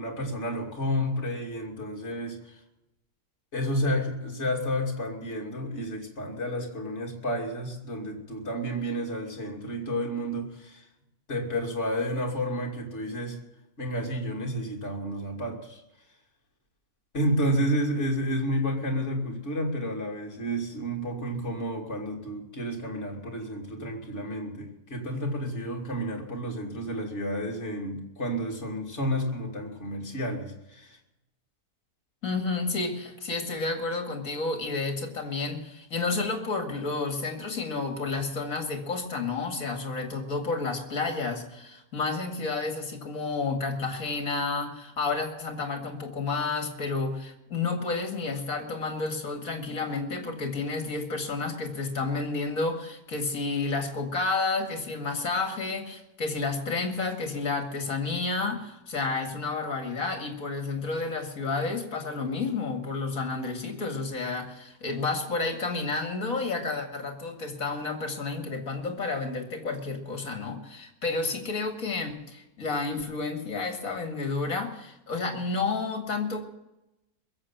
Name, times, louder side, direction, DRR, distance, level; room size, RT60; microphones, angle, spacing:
voice 1, 0.0-2.6 3.5-10.9 11.3-13.4 13.8-15.8 17.1-31.0, equal, 50° left, 0 dB, 3.0 m, -31 dB
voice 2, 32.2-76.5, left 3 dB, 65° left, 5 dB, 2.7 m, -31 dB
21.5 x 7.7 x 7.3 m, 0.91 s
omnidirectional pair, 1.6 m